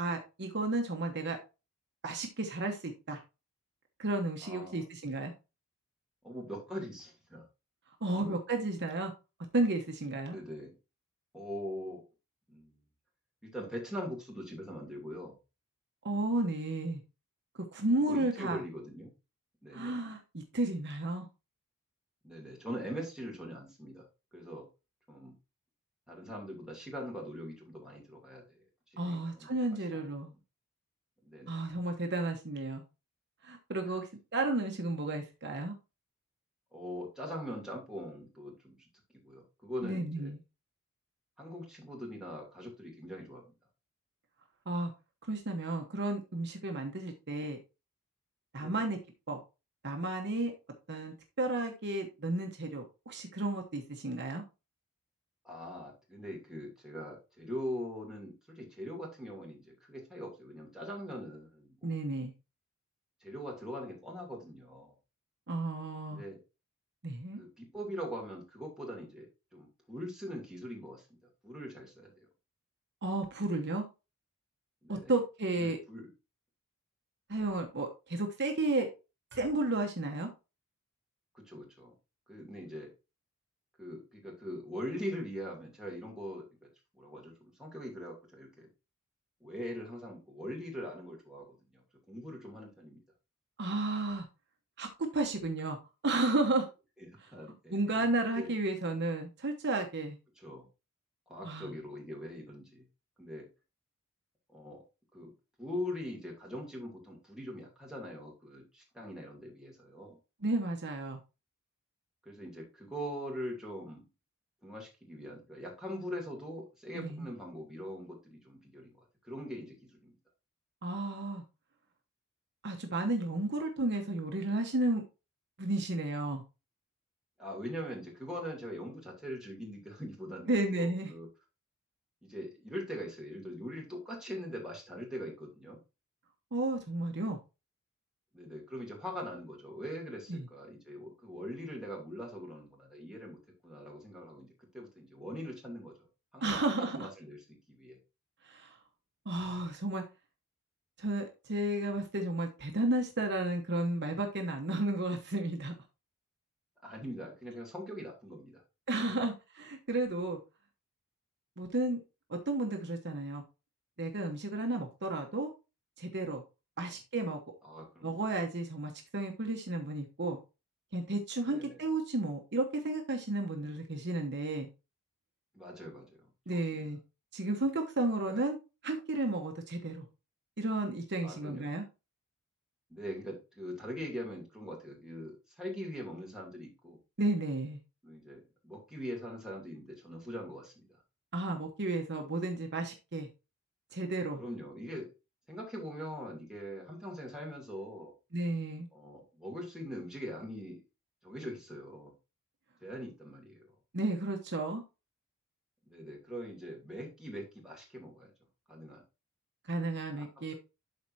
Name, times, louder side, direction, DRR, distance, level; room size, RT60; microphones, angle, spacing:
voice 1, 0.0-1.4 2.0-3.2 4.0-5.3 8.0-9.1 9.5-10.4 16.0-17.0 17.5-18.6 19.7-21.3 29.0-30.3 31.5-32.8 33.4-35.7 39.8-40.4 44.7-44.9 45.3-47.6 48.5-49.0 49.3-49.4 49.8-50.5 50.9-54.4 61.8-62.3 65.5-66.2 67.0-67.4 73.0-73.8 74.9-75.8 77.3-78.9 79.3-80.3 93.6-94.2 94.8-95.8 96.0-96.7 97.7-100.2 101.4-101.7 110.4-111.2 116.9-117.3 120.8-121.4 122.6-125.0 125.6-126.4 130.5-131.1 136.5-137.4 140.3-140.4 146.4-147.1 148.4-148.8 149.2-150.0 151.0-155.7 158.9-160.4 161.6-162.0 162.3-163.4 164.0-165.5 166.0-166.4 166.8-167.4 168.0-170.4 170.9-174.7 176.5-177.0 177.3-178.6 178.8-180.0 180.6-181.8 187.2-187.8 191.3-193.3 193.9-194.4 198.3-198.9 203.9-204.8 209.7-210.5, right 2 dB, 50° right, 3 dB, 1.1 m, -33 dB
voice 2, 4.4-4.8 6.2-7.4 8.1-8.3 10.3-10.7 11.3-12.0 12.5-12.7 13.4-15.4 18.1-19.1 19.6-20.0 22.2-24.0 24.3-24.7 25.1-25.3 26.1-28.6 28.9-29.6 29.9-30.0 31.2-31.7 36.7-38.9 39.2-40.3 41.4-43.4 48.6-48.8 55.4-62.0 63.2-64.9 66.1-66.4 67.4-69.3 69.5-71.0 71.4-72.3 74.8-75.1 75.5-76.1 81.3-81.9 82.3-82.9 83.8-86.7 86.9-88.7 89.4-93.0 97.3-98.1 98.3-98.5 100.4-100.7 101.3-102.8 103.2-103.5 104.5-104.8 105.1-105.3 105.6-110.2 112.2-114.0 114.6-118.9 119.2-120.1 127.4-131.3 132.2-135.8 138.3-143.4 143.6-145.9 146.3-148.0 156.8-158.6 159.1-159.3 167.6-168.2 171.5-171.8 175.5-176.8 177.4-177.6 178.3-178.4 181.2-181.7 182.9-187.0 188.0-191.0 194.4-195.1 195.5-198.1 198.9-200.8 201.2-202.1 202.8-203.7 205.9-208.3 208.7-209.0 210.1-210.5, equal, 5° right, -2 dB, 2.7 m, -42 dB
12.0 x 4.3 x 2.7 m, 0.28 s
head